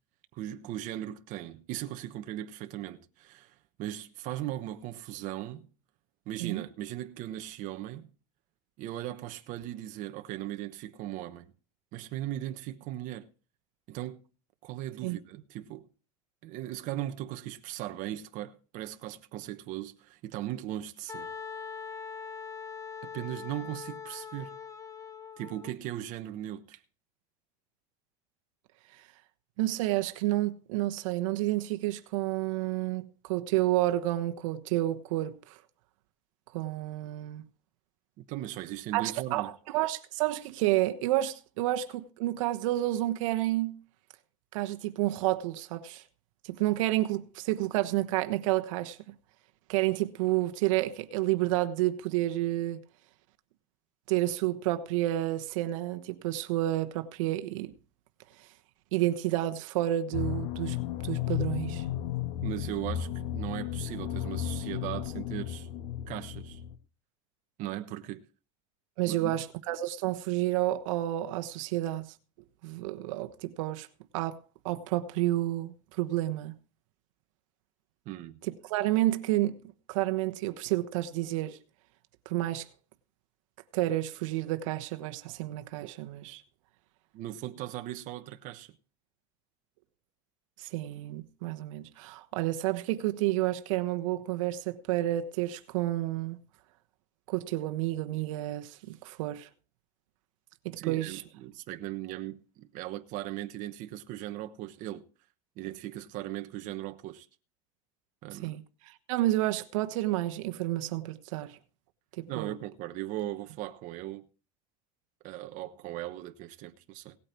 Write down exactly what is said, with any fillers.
com, o com o género que tem. Isso eu consigo compreender perfeitamente. Mas faz-me alguma confusão. Imagina, Uhum. imagina que eu nasci homem e eu olhar para o espelho e dizer, ok, não me identifico como homem, mas também não me identifico como mulher. Então, qual é a Sim. dúvida? Tipo, eu, se calhar não me estou a conseguir expressar bem, isto qua- parece quase preconceituoso e está muito longe de ser. Apenas não consigo perceber. Tipo, o que é que é o género neutro? Não sei, acho que não não sei, não te identificas com com o teu órgão, com o teu corpo, com Então, mas só existem acho dois que ah, órgãos. eu acho que sabes o que é que é? Eu acho eu acho que o no caso deles, eles não querem que haja tipo um rótulo, sabes? Tipo, não querem colo ser colocados na cai naquela caixa. Querem tipo ter a a liberdade de poder, eh, ter a sua própria cena, tipo a sua própria i identidade fora do dos dos padrões. Mas eu acho que não é possível teres uma sociedade sem teres caixas, não é? Porque Mas eu acho que no caso eles estão a fugir ao ao à sociedade, v ao tipo aos à ao próprio problema. hum, Tipo, claramente que claramente eu percebo o que estás a dizer, por mais que queiras fugir da caixa, vais estar sempre na caixa, mas no fundo estás a abrir só outra caixa. sim, mais ou menos. Olha, sabes o que é que eu te digo? Eu acho que era uma boa conversa para teres com com o teu amigo, amiga, se o que for, e Sim, depois é- se bem que na minha, ela claramente identifica-se com o género oposto. Ele identifica-se claramente com o género oposto. Hum, sim. Não, mas eu acho que pode ter mais informação para te dar. não, eu Tipo concordo. E vou, vou falar com ele, ah, ou com ela daqui a uns tempos, não sei.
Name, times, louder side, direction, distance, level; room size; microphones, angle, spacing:
voice 1, 0.3-5.7 6.3-8.1 8.8-11.5 11.9-13.3 13.9-14.2 14.6-15.9 16.4-21.3 23.0-24.6 25.4-26.8 38.2-39.5 62.4-65.7 66.1-66.6 67.6-68.2 69.1-69.3 78.0-78.4 87.1-88.8 100.8-105.0 105.6-107.3 108.2-108.6 112.3-114.3 115.2-117.2, right 14 dB, 55° right, 1.1 m, -38 dB
Wind instrument woodwind instrument, 21.1-25.7, left 6 dB, 20° left, 0.8 m, -42 dB
voice 2, 29.6-35.6 36.5-37.4 38.9-43.8 44.5-46.0 46.4-49.1 49.7-52.8 54.1-57.7 58.9-60.8 61.0-61.8 69.0-72.1 72.6-73.9 74.1-74.4 74.6-76.5 78.4-79.6 79.9-81.6 82.2-82.7 83.7-86.4 90.6-96.4 97.3-99.5 100.6-101.2 108.3-111.6 112.2-112.5, right 15 dB, 80° right, 1.2 m, -30 dB
sound 1, 60.1-66.7, left 11 dB, 75° left, 1.4 m, -34 dB
18.0 x 8.7 x 4.5 m
supercardioid pair, 135°, 16 cm